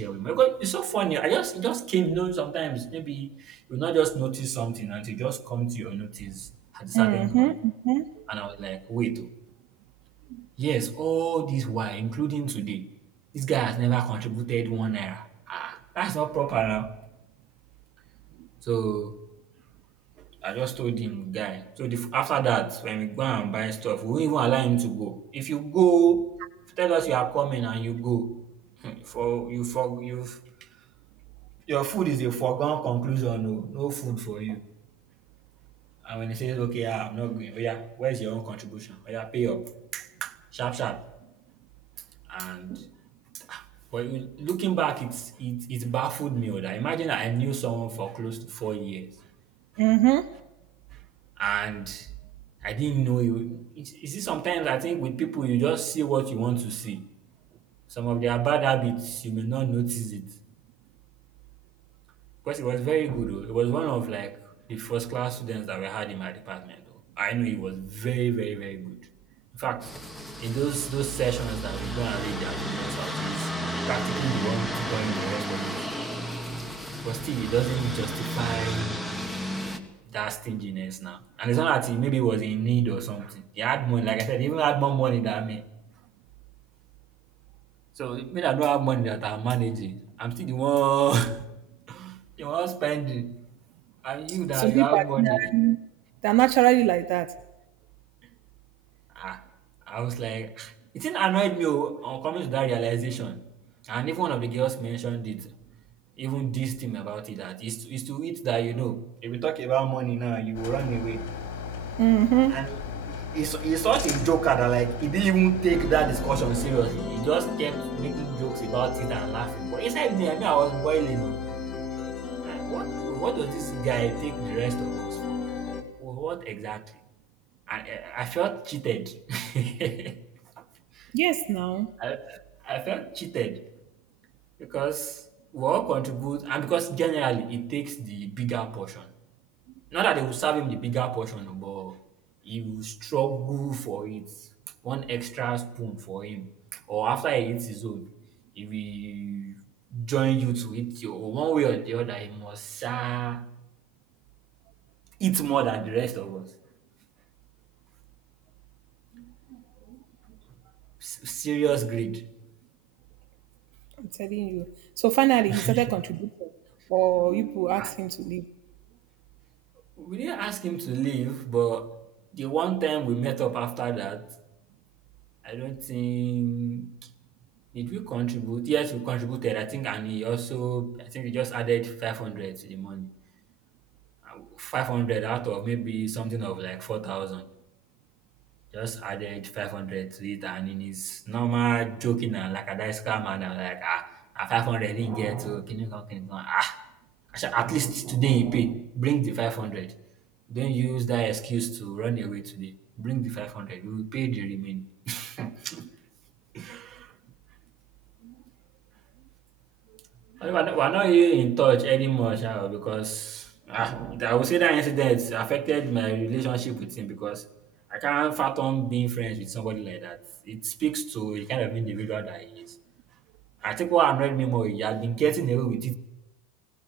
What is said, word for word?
Yeah, because it's so funny. I just it just came, you know, sometimes maybe you not just notice something and it just come to your notice at a certain point. Mm-hmm. And I was like, wait, oh, yes, all this while, including today, this guy has never contributed one naira. Ah, that's not proper now. So I just told him, guy. So the, after that, when we go and buy stuff, we won't even allow him to go. If you go, if you tell us you are coming and you go, for you for you your food is a foregone conclusion. No, no food for you. And when he says, okay, ah, I'm not going. Oh yeah, where's your own contribution? Oh yeah, pay up, sharp, sharp. And but you- looking back, it's it it baffled me. oh, That imagine that I knew someone for close to four years, Mm-hmm. and I didn't know you. You see, sometimes I think with people, you just see what you want to see. Some of their bad habits, you may not notice it because it was very good. oh. It was one of like the first class students that we had in my department. Though I know he was very, very, very good. In fact, in those those sessions that we go and read their documents out, he's practically the one tutoring the rest of us. But still, it doesn't justify that stinginess now. And it's not that he maybe was in need or something. He had money, like I said, he even had more money than me. So me that don't have money that I'm managing, I'm still the one the one spending. And you So that you you have money. personally, they're naturally like that. Ah, I was like, it didn't annoyed me oh, on coming to that realization. And even one of the girls mentioned it, even dissed him about it. That it's, it's to it that you know, if we talk about money now, you will run away. And Mm-hmm. he's, he's such a joker that like he didn't even take that discussion seriously. He just kept making jokes about it and laughing. But inside me, I mean, I was boiling. oh. Like, what what does this guy take the rest of us for? For what exactly? I I I felt cheated. Yes, now. I I felt cheated because we all contribute, and because generally it takes the bigger portion. Not that they will serve him the bigger portion, but he will struggle for it. One extra spoon for him. Or after he eats his own, he will join you to eat your one way or the other. He must uh, eat more than the rest of us. S- serious greed. I'm telling you. So finally, he started contributing, or you people asked him to leave. We didn't ask him to leave, but the one time we met up after that, I don't think did we contribute? Yes, we contributed. I think, and he also, I think, he just added five hundred to the money. Uh, five hundred out of maybe something of like four thousand. Just added five hundred to it, and in his normal joking and like a dice manner, like ah, ah five hundred didn't get to can you come, can you come? Ah, I shall- at least today you pay. Bring the five hundred. Don't use that excuse to run away today. Bring the five hundred. We will pay the remaining. We're not, we're not really in touch anymore, sha, because ah, I would say that incident affected my relationship with him because I can't fathom being friends with somebody like that. It speaks to the kind of individual that he is. I think what annoyed me more, he had been getting away with it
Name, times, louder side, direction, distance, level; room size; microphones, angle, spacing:
voice 1, 0.0-6.5 6.7-7.5 8.3-9.3 10.6-12.9 13.3-17.0 18.6-19.2 20.4-26.3 26.8-28.5 28.8-30.4 31.7-34.6 36.0-41.1 42.3-42.9 43.3-43.6 43.9-49.2 51.4-52.1 52.6-57.1 57.9-60.3 62.5-64.4 64.7-66.8 67.2-69.1 69.5-69.9 70.4-73.5 73.9-75.9 77.0-79.1 80.1-85.7 88.0-91.6 91.9-93.5 94.0-95.4 99.2-99.5 99.9-103.6 103.8-105.5 106.2-111.2 112.5-112.8 113.1-121.4 122.4-125.4 125.8-126.8 127.7-130.2 131.0-131.1 132.0-133.6 134.6-135.2 135.5-139.1 139.9-142.0 142.5-144.3 144.8-148.1 148.6-149.5 149.9-153.6 155.2-156.5 161.0-162.3 165.5-165.9 167.8-167.9 170.0-172.0 172.3-174.3 175.4-177.1 177.7-183.2 184.2-187.5 188.7-196.8 197.3-200.0 200.5-205.9 206.5-207.1 210.4-217.4 217.9-220.2 220.4-222.7 223.6-225.9, right 9 dB, 30° right, 1.2 m, -28 dB
voice 2, 6.9-8.1 10.3-10.5 49.8-50.3 94.3-95.8 96.2-97.3 112.0-112.6 131.1-131.9 159.2-159.3 164.0-164.7 165.0-166.5 166.9-168.5 208.2-208.3, right 18 dB, 55° right, 0.7 m, -23 dB
sound 1, 69.8-79.8, equal, 5° left, 1.8 m, -33 dB
sound 2, 110.5-116.9, left 6 dB, 90° left, 3.9 m, -35 dB
sound 3, 115.7-125.8, left 4 dB, 30° left, 2.3 m, -33 dB
21.0 x 18.0 x 8.1 m
supercardioid pair, 165°, 0 cm